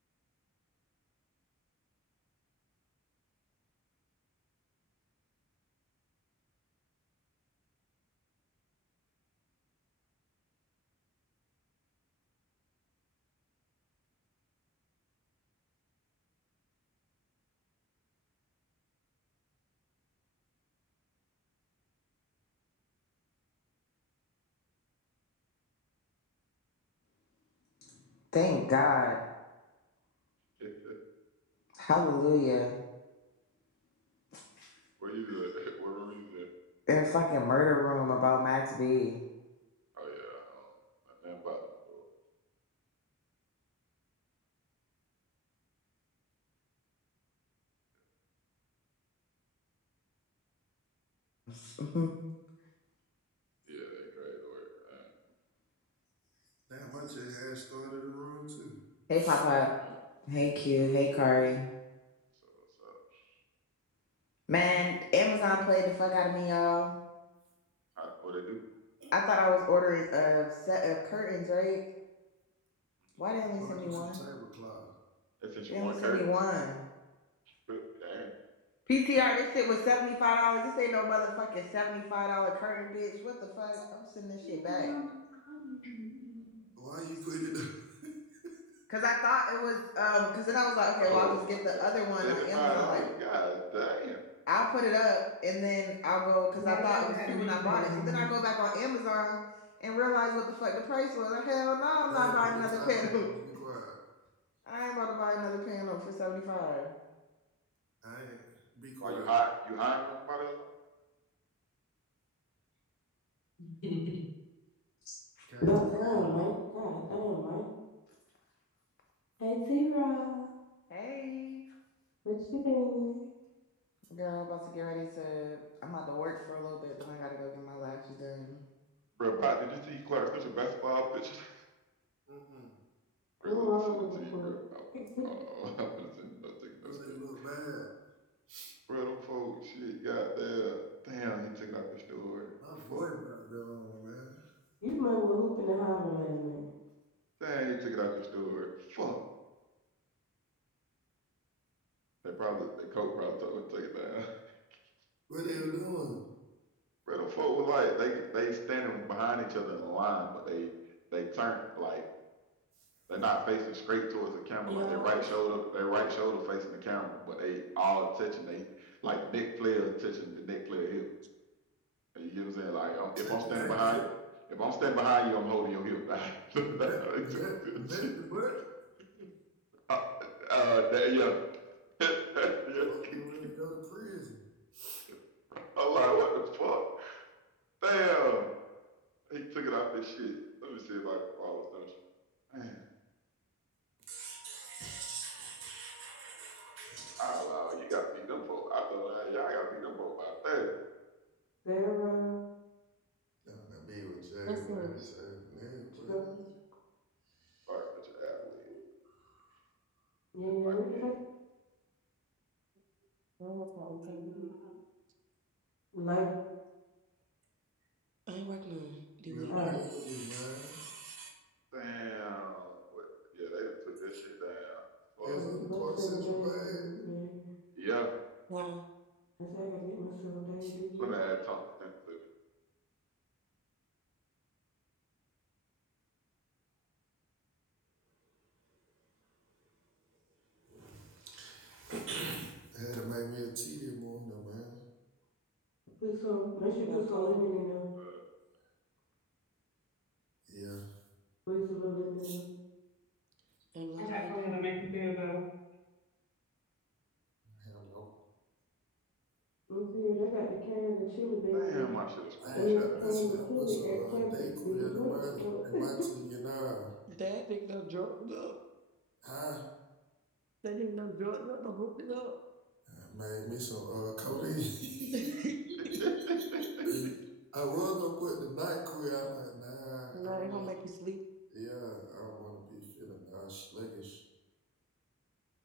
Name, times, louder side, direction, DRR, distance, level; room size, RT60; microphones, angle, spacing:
voice 1, 28.3-29.2 31.8-32.8 34.3-34.7 36.9-39.2 51.5-52.1 59.1-59.7 60.3-61.7 64.5-67.0 69.1-71.8 73.2-74.2 75.7-76.8 78.9-83.8 84.2-84.9 88.9-93.0 94.5-99.4 99.8-103.3 104.7-106.9 120.9-121.6 124.1-128.6, left 4 dB, 45° left, 1 dB, 0.4 m, -30 dB
voice 2, 30.6-30.9 35.0-36.5 40.0-40.7 41.2-41.6 41.9-42.0 53.7-55.1 59.8-59.9 62.8-62.9 68.0-68.6 75.4-76.2 77.7-78.3 91.0-91.9 92.2-94.2 109.0-110.6 129.2-131.5 133.4-134.8 135.2-137.2 138.9-142.5 142.9-143.1 147.4-149.2 152.2-154.4 157.1-160.7 161.1-162.0 163.1-171.1 172.1-174.0 174.5-177.2 177.9-178.0 179.2-179.3 179.9-181.3 182.0-182.9 185.5-187.2 187.8-188.5 189.3-191.9 192.5-192.8 197.2-200.7 207.7-208.6 210.6-210.8 221.7-223.1 223.3-224.8 225.2-225.4 227.8-228.1 231.0-232.2 248.0-248.2 261.5-263.4 276.0-276.6, right 3 dB, 85° right, 3 dB, 0.6 m, -34 dB
voice 3, 56.7-58.7 59.2-59.4 60.4-61.4 69.0-69.1 73.6-74.9 86.8-88.1 88.4-88.6 102.1-104.0 108.0-108.4 108.7-109.3 115.5-115.7 116.1-116.4 132.3-132.7 136.8-137.9 138.5-138.7 142.6-144.5 147.5-147.6 155.3-156.2 173.2-174.1 176.6-178.6 182.9-184.4 184.7-185.0 194.1-197.5 200.3-200.4 203.4-206.4 208.7-208.8 209.2-209.5 210.7-210.8 214.0-214.8 219.3-221.3 225.2-226.9 227.2-227.3 230.6-230.7 240.7-244.8 250.5-250.9 252.2-252.4 257.6-258.1 262.4-266.9 269.2-269.6 272.9-275.5 275.9-277.1 277.5-280.7 281.5-284.2, right 2 dB, 55° right, 1 dB, 0.8 m, -41 dB
voice 4, 84.4-86.7 96.6-98.3 113.6-114.2 254.0-255.5, left 1 dB, 90° left, -4 dB, 1.5 m, -38 dB
voice 5, 115.6-117.7 119.4-120.5 122.2-123.3 133.4-134.5 134.9-135.0 144.8-146.6 201.6-202.4 206.1-206.4 210.3-211.1 215.9-216.3 219.5-219.7 225.3-227.5 229.4-231.1 246.0-247.8 251.5-252.5 259.7-261.9 262.5-265.9, left 1 dB, 70° left, -5 dB, 0.8 m, -33 dB
voice 6, 164.7-165.6 204.5-205.1 213.4-214.5 218.3-219.5 228.5-228.9 246.8-247.5 253.7-254.4 267.1-268.6 270.6-272.4 275.1-275.5 280.1-281.2, right 3 dB, 35° right, 5 dB, 0.3 m, -40 dB
4.0 x 2.6 x 4.8 m, 1.1 s
head